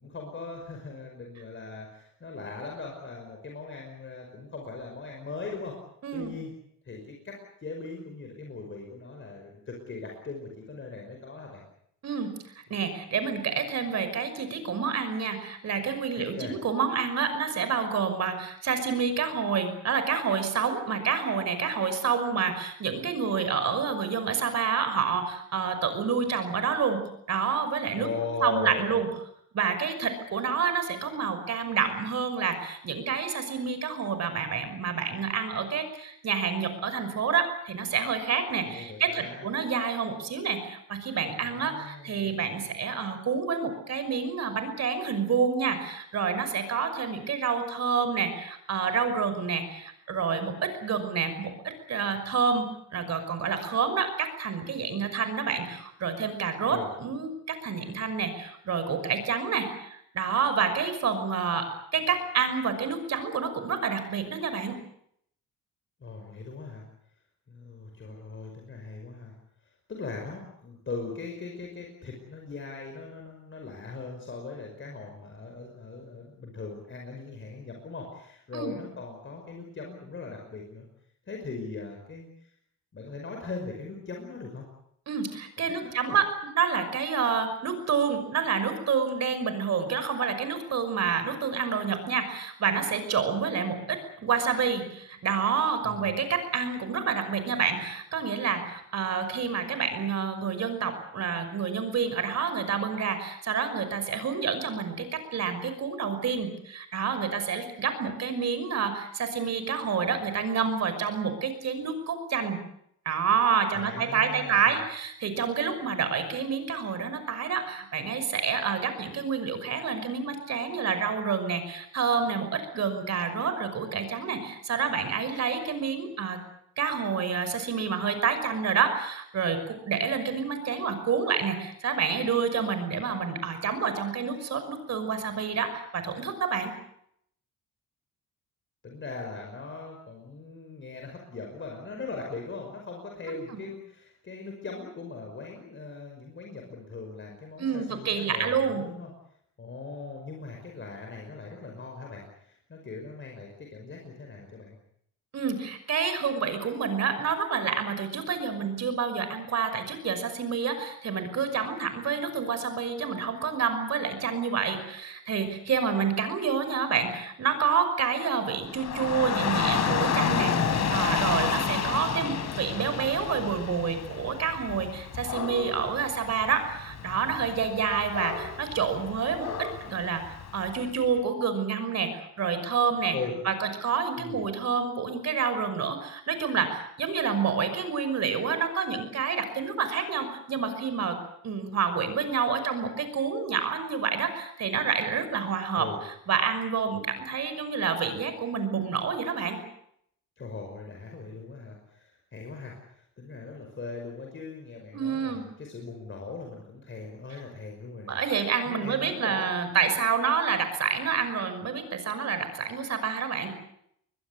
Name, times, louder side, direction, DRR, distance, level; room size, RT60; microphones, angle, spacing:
voice 1, 0.0-5.8 6.1-6.5 6.8-11.6 16.2-16.6 27.9-29.0 38.6-39.5 41.4-42.4 56.7-56.9 66.0-66.8 67.5-69.3 69.9-80.9 81.3-82.5 82.9-84.6 85.8-86.2 95.8-96.1 113.7-114.8 138.8-149.1 149.6-154.8 183.1-183.4 184.2-184.4 195.7-196.0 200.4-208.2 208.7-209.5, left 4 dB, 40° left, 1 dB, 5.5 m, -39 dB
voice 2, 12.0-12.3 12.7-28.1 28.4-29.1 29.5-64.7 78.5-78.8 85.1-86.3 86.5-112.6 113.1-126.4 126.8-136.7 143.5-143.6 147.6-148.8 155.3-170.6 170.9-183.2 183.4-191.2 191.4-195.9 196.3-199.6 204.9-205.4 208.1-213.5, right 6 dB, 60° right, 9 dB, 5.9 m, -28 dB
Dog / Rain, 168.7-180.8, left 7 dB, 65° left, 3.8 m, -31 dB
22.5 x 21.5 x 8.4 m, 0.71 s
cardioid pair, 90°, 30 cm